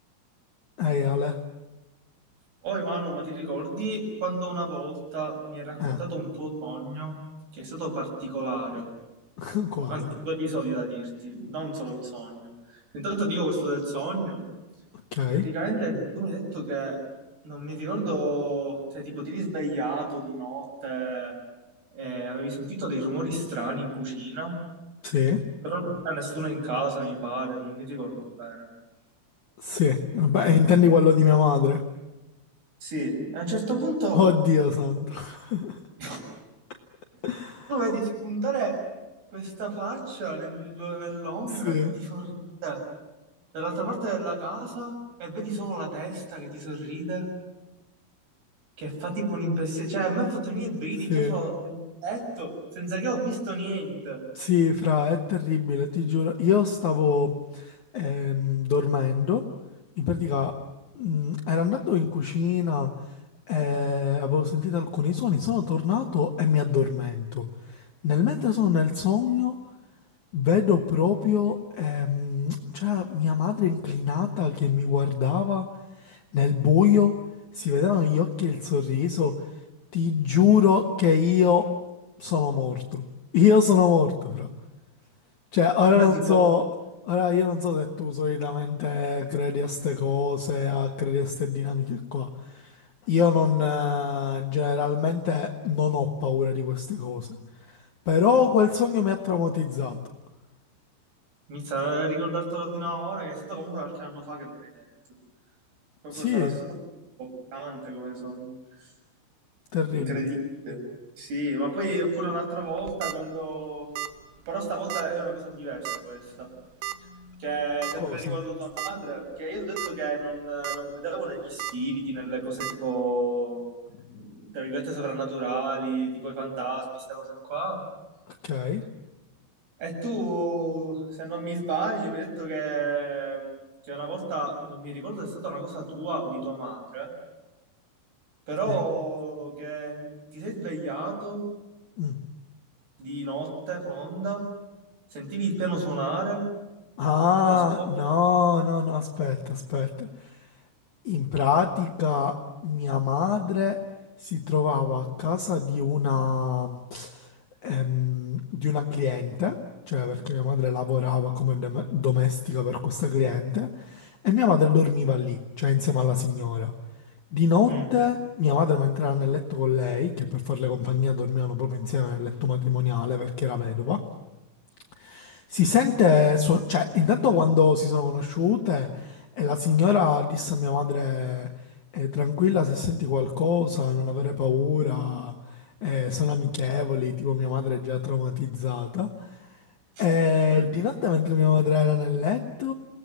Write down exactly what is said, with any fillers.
Ehi Ale, Poi Manu, ma ti ricordi quando una volta mi hai raccontato un tuo sogno che è stato particolare? quale? Anzi, due episodi da dirti, non solo il sogno. Intanto dico questo del sogno. Ok. Praticamente tu mi hai detto che non mi ricordo, cioè tipo ti eri svegliato di notte e avevi sentito dei rumori strani in cucina, Sì, però non c'è nessuno in casa, mi pare, non mi ricordo bene. sì. Vabbè, intendi quello di mia madre? Sì, a un certo punto Oddio santo. tu vedi spuntare questa faccia nel- nell'ombra che ti Sì. sorride dall'altra parte della casa e vedi solo la testa che ti sorride, che fa tipo un'impressione. Cioè, a me ha fatto venire i brividi, io Sì. sono letto senza che ho visto niente. Sì, fra, è terribile, ti giuro. Io stavo ehm, dormendo, in pratica mh, ero andato in cucina e avevo sentito alcuni suoni, sono tornato e mi addormento. Nel mentre sono nel sogno, vedo proprio ehm, cioè, mia madre inclinata che mi guardava nel buio, si vedevano gli occhi e il sorriso. Ti giuro che io sono morto. Io sono morto, però. Cioè, ora Ma non tipo, so, ora io non so se tu solitamente credi a ste cose, a credi a ste dinamiche qua. Io non, eh, generalmente non ho paura di queste cose. Però quel sogno mi ha traumatizzato. mi sa ricordartelo fino a ora, che è stato comunque qualche anno fa che me l'hai detto. Proprio sarà Sì, stato toccante come sono. terribile. Incredibile. Sì, ma poi oppure un'altra volta quando... Però stavolta è una cosa diversa questa. Che sempre Cosa? riguardo tua madre, che io ho detto che non, non credevo negli spiriti, nelle cose tipo, tra virgolette, soprannaturali, tipo i fantasmi, queste cose qua. Ok. E tu, se non mi sbaglio, mi hai detto che, che una volta, non mi ricordo se è stata una cosa tua o di tua madre, Sì. però che ti sei svegliato Mm. di notte fonda, sentivi il piano suonare da Ah, sopra. no, no, no, aspetta, aspetta. In pratica mia madre si trovava a casa di una, ehm, di una cliente, cioè perché mia madre lavorava come dom- domestica per questa cliente, e mia madre dormiva lì, cioè insieme alla signora. Di Mm. notte mia madre mentre era nel letto con lei, che per farle compagnia dormivano proprio insieme nel letto matrimoniale perché era vedova, si sente, su- cioè intanto quando si sono conosciute e la signora disse a mia madre eh, tranquilla se senti qualcosa, non avere paura, eh, sono amichevoli, tipo mia madre è già traumatizzata. E di notte mentre mia madre era nel letto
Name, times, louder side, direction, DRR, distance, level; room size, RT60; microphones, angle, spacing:
voice 1, 0.8-1.4 5.8-6.0 9.4-10.1 15.1-15.4 25.0-25.4 29.6-31.8 34.1-35.8 37.2-37.7 41.5-41.9 51.1-51.4 54.3-59.4 60.0-60.5 60.9-62.9 63.5-67.5 67.7-69.6 70.3-75.6 76.0-77.1 77.5-79.3 79.9-81.7 82.2-83.0 83.3-84.5 85.5-86.6 87.0-92.3 92.6-92.7 93.1-97.3 98.0-100.0 106.1-106.6 109.7-110.1 118.0-118.4 128.4-128.8 138.7-138.8 142.0-142.1 147.0-150.1 151.0-152.3 152.6-153.8 154.2-157.3 157.6-159.5 159.9-166.7 167.3-174.0 175.0-181.5 181.9-185.3 185.8-189.1 190.0-192.7, left 7 dB, 90° left, 4 dB, 1.7 m, -24 dB
voice 2, 2.6-7.2 7.5-8.9 9.9-12.5 12.9-14.4 15.3-17.0 17.4-21.3 21.9-24.6 25.6-28.7 30.6-30.7 32.8-34.2 36.0-36.2 37.7-38.8 39.3-42.3 42.6-42.8 43.5-44.9 45.2-47.3 48.8-52.5 52.8-54.2 85.9-86.2 101.5-104.9 106.0-106.7 107.2-108.5 109.9-110.4 110.6-110.8 111.2-113.9 114.5-116.5 116.9-123.6 124.1-127.8 129.8-133.5 133.8-137.1 138.5-141.5 143.0-144.4 145.1-146.5 147.5-147.6 160.1-160.2 167.7-167.9 190.0-190.1 190.5-190.6, right 2 dB, 50° right, 2 dB, 8.9 m, -31 dB
sound 1, 112.7-113.1 114.0-114.2 114.5-114.6 114.9-115.0 115.9-116.1 116.8-117.0 117.8-118.0 118.4-118.5 118.8-118.9 119.6-119.9 120.3-120.8 121.6-121.7 122.6-122.7, right 13 dB, 85° right, 3.8 m, -33 dB
28.5 x 20.0 x 9.5 m, 1.1 s
omnidirectional pair, 5.9 m